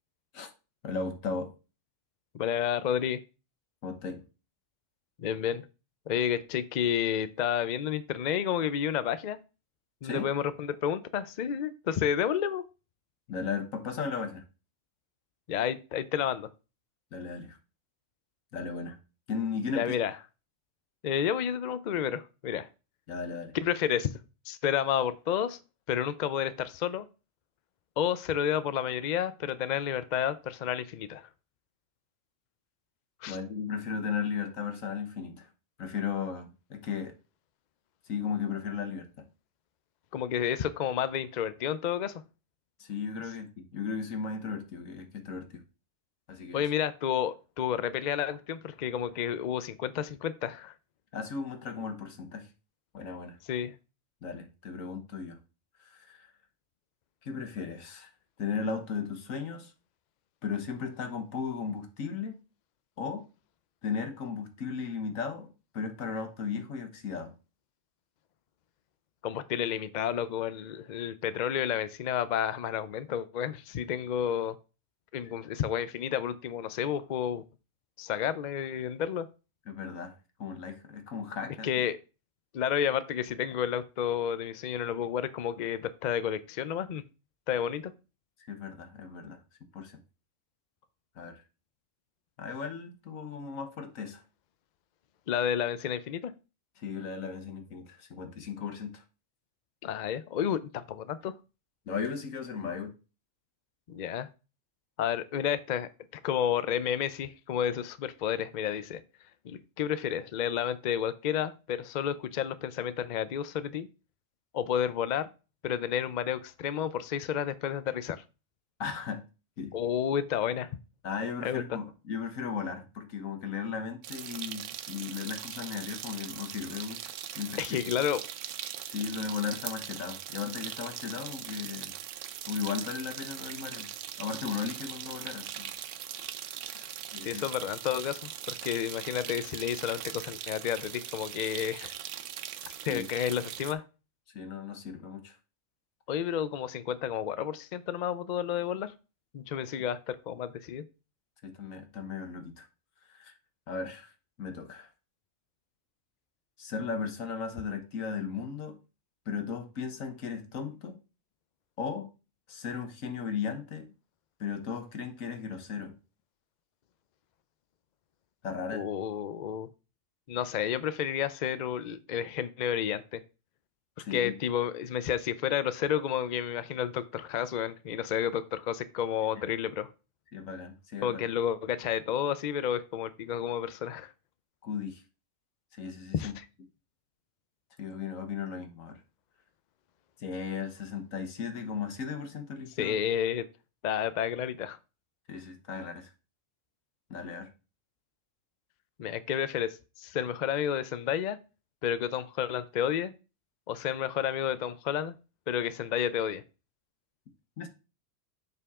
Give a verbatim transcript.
Hola Gustavo, Buena, Rodri. ¿cómo estáis? Bien, bien. Oye, ¿cachai? Que estaba viendo en internet y como que pillé una página donde ¿Sí? podemos responder preguntas. Sí, sí, sí. Entonces, démosle, po. Dale, a ver, pa- pásame la página. Ya, ahí, ahí te la mando. Dale, dale. Dale, buena. ¿Quién, ¿y quién Ya, empieza? mira. Eh, ya voy, yo te pregunto primero. Mira, Ya, dale, ¿qué dale. prefieres? ¿Ser amado por todos, pero nunca poder estar solo? ¿O ser odiado por la mayoría, pero tener libertad personal infinita? Bueno, yo prefiero tener libertad personal infinita. Prefiero, es que, sí, como que prefiero la libertad. Como que eso es como más de introvertido en todo caso. Sí, yo creo que sí. Yo creo que soy más introvertido que, que extrovertido. Así que Oye, eso. mira, tuvo, tuvo repelida la cuestión porque como que hubo cincuenta-cincuenta. Así muestra como el porcentaje. Buena, buena. Sí. Dale, te pregunto yo. ¿Qué prefieres? ¿Tener el auto de tus sueños, pero siempre está con poco combustible? ¿O tener combustible ilimitado, pero es para un auto viejo y oxidado? Combustible limitado, loco, el, el petróleo y la benzina va para más aumento, pues. Si tengo esa hueá infinita, por último, no sé, pues, puedo sacarle y venderlo. Es verdad, es como un life, es como un hack Es así. que, claro, y aparte que si tengo el auto de mi sueño no lo puedo jugar, es como que está de colección nomás, está de bonito. Sí, es verdad, es verdad, cien por ciento. A ver. Ah, igual tuvo como más fuerte esa. La de la benzina infinita. Sí, la de la benzina infinita, cincuenta y cinco por ciento. Ah, ya. Oye, tampoco tanto. No, yo pensé que iba a ser más, igual. Ya. A ver, mira, esta, esta es como re meme, sí, como de sus superpoderes. Mira, dice, ¿qué prefieres? ¿Leer la mente de cualquiera, pero solo escuchar los pensamientos negativos sobre ti? ¿O poder volar, pero tener un mareo extremo por seis horas después de aterrizar? Sí. Uh, está buena. Ah, yo Me gusta. prefiero, yo prefiero volar, porque como que leer la mente y, y leer las cosas negativas como que no sirve mucho. Mientras Es que que, claro, sí, lo de volar está machetado. Y aparte que está machetado, como que como igual vale la pena lo del mareo. Aparte uno elige cuando volar, así. Sí, sí, eso es sí. verdad en todo caso. Porque imagínate si leí solamente cosas negativas de ti, como que te Sí, caes las estimas. sí, no, no sirve mucho. Oye, pero como cincuenta como cuatro por ciento nomás por todo lo de volar. Yo pensé que iba a estar como más decidido. Sí, están medio, están medio loquito. A ver, me toca. Ser la persona más atractiva del mundo, pero todos piensan que eres tonto. O ser un genio brillante, pero todos creen que eres grosero. Está rara. O, no sé, yo preferiría ser un- el genio brillante. Porque, Sí, tipo, me decía, si fuera grosero, como que me imagino al Doctor House, weón. Y no sé, que Doctor House es como sí, terrible, pero sí, es bacán. Sí, es como que el verdad. loco cacha de todo así, pero es como el pico como persona. Cudi. Sí, sí, sí, sí. Sí, opino, opino lo mismo ahora. Sí, el sesenta y siete coma siete por ciento Sí, eligió. está, está clarita. Sí, sí, está claro eso. Dale, a ver. Mira, ¿qué prefieres? ¿Ser mejor amigo de Zendaya, pero que Tom Holland te odie? ¿O ser mejor amigo de Tom Holland, pero que Zendaya te odie?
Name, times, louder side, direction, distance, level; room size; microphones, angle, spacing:
voice 1, 0.8-1.5 3.8-4.2 10.0-10.3 13.3-14.4 17.1-17.6 18.5-19.0 19.3-20.0 23.1-23.6 33.3-35.5 35.8-37.1 38.1-39.2 42.8-45.6 46.3-46.6 51.1-52.5 52.9-53.4 54.2-55.4 55.8-56.3 57.2-58.1 58.4-59.7 60.4-62.4 63.0-63.2 63.8-65.5 65.7-67.3 75.2-75.3 79.7-81.7 88.5-89.4 89.7-90.0 91.2-91.4 92.4-94.2 96.8-99.0 101.9-102.9 118.8-119.2 119.6-119.7 121.0-127.8 128.8-131.9 132.5-133.9 134.2-135.7 137.1-137.4 142.9-143.0 144.3-145.4 151.4-152.7 153.1-153.3 153.7-154.1 154.4-154.9 156.6-158.8 159.3-161.0 161.8-162.1 162.5-163.9 164.4-166.0 168.4-168.8 174.0-174.3 179.3-179.4 180.3-181.2 184.6-185.0 185.8-186.3 187.8-189.0 190.2-193.0 195.3-196.1 197.1-197.5 207.6-207.7, left 6 dB, 85° left, 1.5 m, -36 dB
voice 2, 2.3-3.2 5.2-5.7 6.1-9.4 10.0-12.6 15.5-16.5 19.8-20.2 21.0-22.7 23.6-24.1 24.5-25.6 25.9-27.1 28.0-31.3 33.2-33.4 40.1-42.2 46.5-50.7 53.5-53.7 69.2-74.6 75.1-77.4 78.0-79.3 81.6-82.0 82.5-87.0 87.5-87.9 95.3-96.3 99.8-101.3 103.9-104.3 105.0-109.0 109.4-113.9 114.5-115.3 115.6-118.2 119.7-120.7 121.4-121.8 127.6-128.2 137.2-141.9 142.7-143.8 146.1-148.9 149.3-150.9 168.7-169.7 170.3-173.2 174.1-179.9 181.0-184.1 186.1-186.3 192.8-193.5 193.8-194.8 199.0-201.4 201.8-203.1 203.7-205.1 205.5-206.4, left 9 dB, 60° left, 0.4 m, -31 dB
sound 1, 124.0-143.7, right 10 dB, 70° right, 0.9 m, -40 dB
6.9 x 5.2 x 3.6 m
omnidirectional pair, 1.4 m